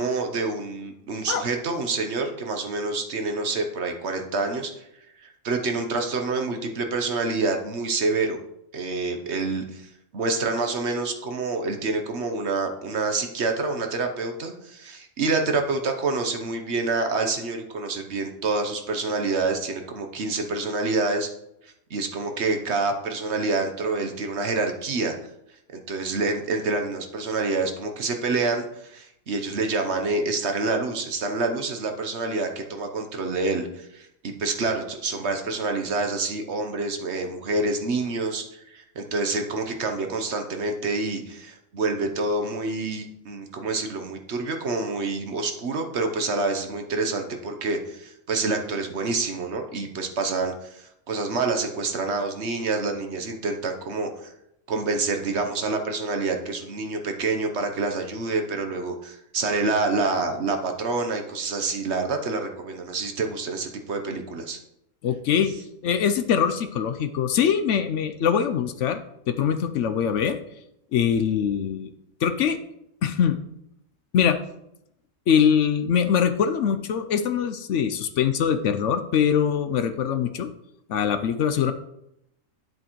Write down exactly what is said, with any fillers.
como de un, un sujeto, un señor que más o menos tiene, no sé, por ahí cuarenta años, pero tiene un trastorno de múltiple personalidad muy severo. Eh, él muestra más o menos como él tiene como una, una psiquiatra, una terapeuta, y la terapeuta conoce muy bien a- al señor y conoce bien todas sus personalidades, tiene como quince personalidades, y es como que cada personalidad dentro de él tiene una jerarquía. Entonces, le- el de las mismas personalidades como que se pelean y ellos le llaman eh, estar en la luz. Estar en la luz es la personalidad que toma control de él. Y pues claro, so- son varias personalidades así, hombres, eh, mujeres, niños. Entonces él como que cambia constantemente y vuelve todo muy, mm, ¿cómo decirlo? Muy turbio, como muy oscuro, pero pues a la vez es muy interesante porque pues el actor es buenísimo, ¿no? Y pues pasan cosas malas, secuestran a dos niñas, las niñas intentan como convencer, digamos, a la personalidad que es un niño pequeño para que las ayude, pero luego sale la, la, la patrona y cosas así. La verdad te la recomiendo. No sé si te gustan este tipo de películas. Ok, eh, es de terror psicológico. Sí, me, me, lo voy a buscar. Te prometo que la voy a ver. El, creo que, mira, el, me, me recuerda mucho, esta no es de suspenso, de terror, pero me recuerda mucho a la película, segura-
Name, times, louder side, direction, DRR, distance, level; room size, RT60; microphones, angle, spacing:
voice 1, 0.0-4.9 5.2-8.4 8.7-21.3 21.6-25.1 25.7-54.3 54.7-64.6, right 3 dB, 55° right, 5 dB, 1.1 m, -27 dB
voice 2, 65.0-65.5 65.8-69.0 69.3-70.4 70.9-71.9 72.2-72.6 73.0-73.4 74.1-74.4 75.3-80.5 80.9-81.7, left 8 dB, 70° left, 10 dB, 0.9 m, -23 dB
10.0 x 7.6 x 3.1 m, 0.80 s
omnidirectional pair, 1.4 m